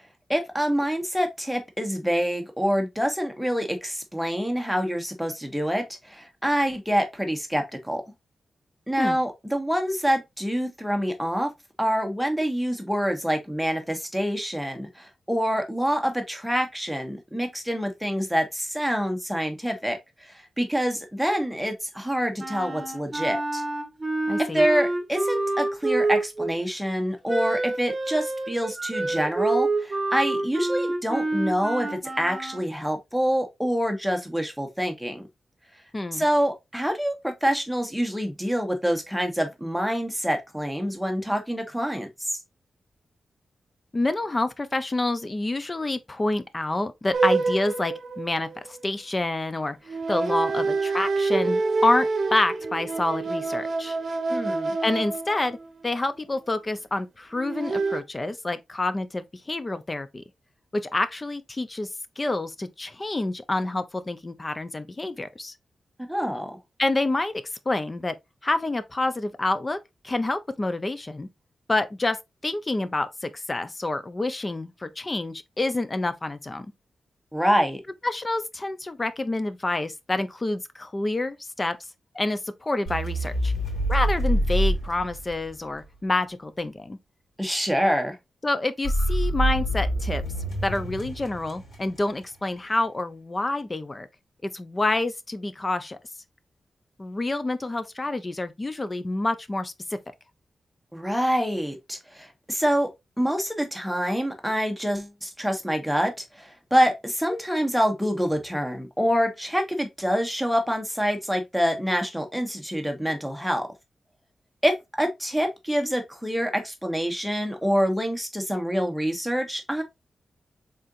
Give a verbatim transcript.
If a mindset tip is vague or doesn't really explain how you're supposed to do it, I get pretty skeptical. Hmm. Now, the ones that do throw me off are when they use words like manifestation or law of attraction mixed in with things that sound scientific, because then it's hard to tell what's legit. I If see. there isn't a clear explanation or if it just feels too general, I usually don't know if it's actually helpful or just wishful thinking. Hmm. So, how do professionals usually deal with those kinds of mindset claims when talking to clients? Mental health professionals usually point out that ideas like manifestation or the law of attraction aren't backed by solid research. Hmm, And instead, they help people focus on proven approaches like cognitive behavioral therapy, which actually teaches skills to change unhelpful thinking patterns and behaviors. oh, And they might explain that having a positive outlook can help with motivation, but just thinking about success or wishing for change isn't enough on its own. right. Professionals tend to recommend advice that includes clear steps and is supported by research, rather than vague promises or magical thinking. Sure. So, if you see mindset tips that are really general and don't explain how or why they work, it's wise to be cautious. Real mental health strategies are usually much more specific. Right. So most of the time, I just trust my gut, but sometimes I'll Google the term or check if it does show up on sites like the National Institute of Mental Health. If a tip gives a clear explanation or links to some real research, I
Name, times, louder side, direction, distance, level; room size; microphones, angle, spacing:
voice 1, 0.3-8.0 8.9-11.5 11.8-23.6 24.4-35.2 36.1-42.3 54.3-54.7 66.1-66.5 77.3-77.8 87.4-88.2 100.9-102.9 103.2-113.7 114.6-119.8, equal, ahead, 1.0 m, -26 dB
Wind instrument woodwind instrument, 22.4-26.5 27.3-32.7, right 2 dB, 25° right, 1.0 m, -27 dB
voice 2, 24.3-24.6 35.9-36.3 43.9-54.0 54.8-55.6 55.8-60.2 60.7-61.9 62.2-65.5 66.8-68.1 68.4-69.8 70.0-71.3 71.7-72.2 72.4-76.7 78.0-81.8 82.1-83.5 83.9-87.0 88.4-90.2 90.6-94.1 94.4-96.0 97.0-100.0, left 2 dB, 25° left, 0.5 m, -28 dB
sound 1, 47.1-48.8 49.9-55.9 57.3-58.0, right 3 dB, 60° right, 0.7 m, -27 dB
pause resume sound fx, 82.9-85.8 88.8-92.3, equal, 75° left, 2.4 m, -26 dB
4.2 x 3.8 x 2.5 m
wide cardioid pair, 120°, 0 cm